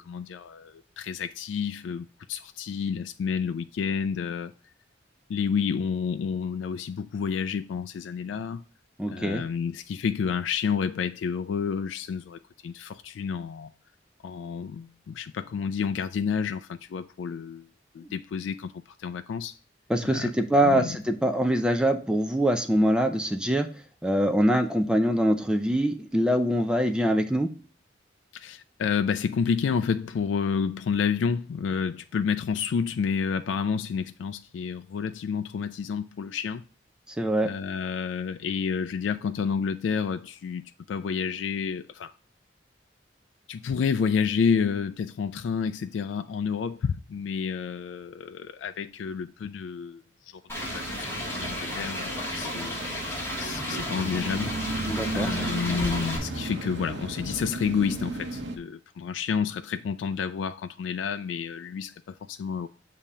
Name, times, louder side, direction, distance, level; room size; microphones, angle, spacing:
voice 1, 0.0-4.5 5.3-8.6 9.1-13.7 14.2-17.7 17.9-19.6 20.0-20.3 20.6-21.0 28.3-36.6 37.4-42.1 43.5-53.0 53.4-54.5 55.1-62.7, left 6 dB, 75° left, 0.3 m, -30 dB
voice 2, 9.0-9.4 19.9-23.7 24.0-27.5 37.1-37.5 54.9-55.3, equal, 5° right, 0.4 m, -24 dB
sound 1, 50.5-56.2, left 1 dB, 15° left, 1.3 m, -33 dB
sound 2, 50.6-58.6, right 2 dB, 65° right, 0.9 m, -35 dB
7.2 x 2.8 x 4.9 m
head